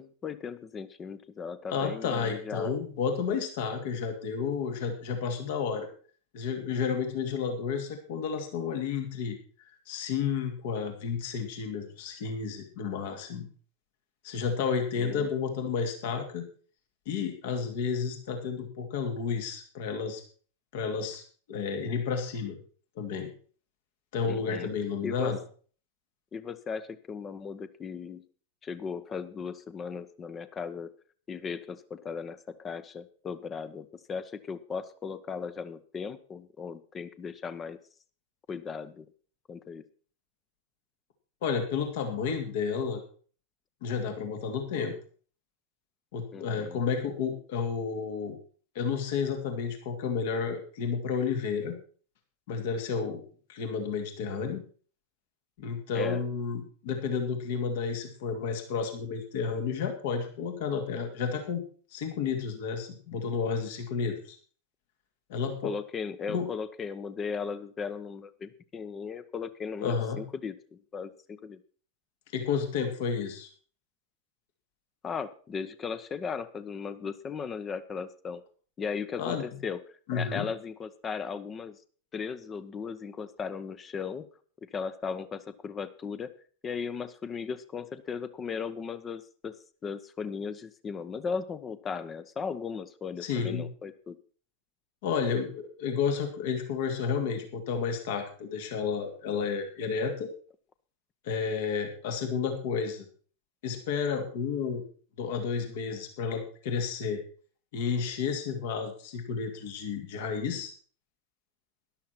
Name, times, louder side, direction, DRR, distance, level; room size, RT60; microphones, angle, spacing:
voice 1, 0.0-2.8 15.0-15.3 24.2-24.7 25.0-25.3 26.3-28.2 28.6-30.9 31.3-37.8 38.5-39.1 39.5-39.8 46.3-46.8 55.9-56.2 65.6-71.6 75.0-78.4 78.8-79.8 80.1-81.8 82.1-84.3 84.7-86.3 86.6-89.5 89.8-94.2, left 6 dB, 20° left, 13 dB, 1.0 m, -37 dB
voice 2, 1.7-5.9 6.3-9.4 9.9-13.5 14.2-16.4 17.1-20.2 20.7-21.2 21.5-22.6 23.0-23.3 24.1-25.4 41.4-43.0 43.8-44.9 46.1-48.4 48.7-51.7 52.5-53.2 53.5-54.6 55.6-61.6 61.9-64.4 65.3-65.7 66.3-66.5 69.8-70.2 72.3-73.5 79.2-79.6 80.1-80.5 93.2-93.7 95.0-100.3 101.2-103.1 103.6-104.8 105.2-107.2 107.7-110.7, left 6 dB, 50° left, 5 dB, 2.5 m, -31 dB
13.0 x 11.5 x 4.5 m, 0.42 s
figure-of-eight pair, 90°, 0 cm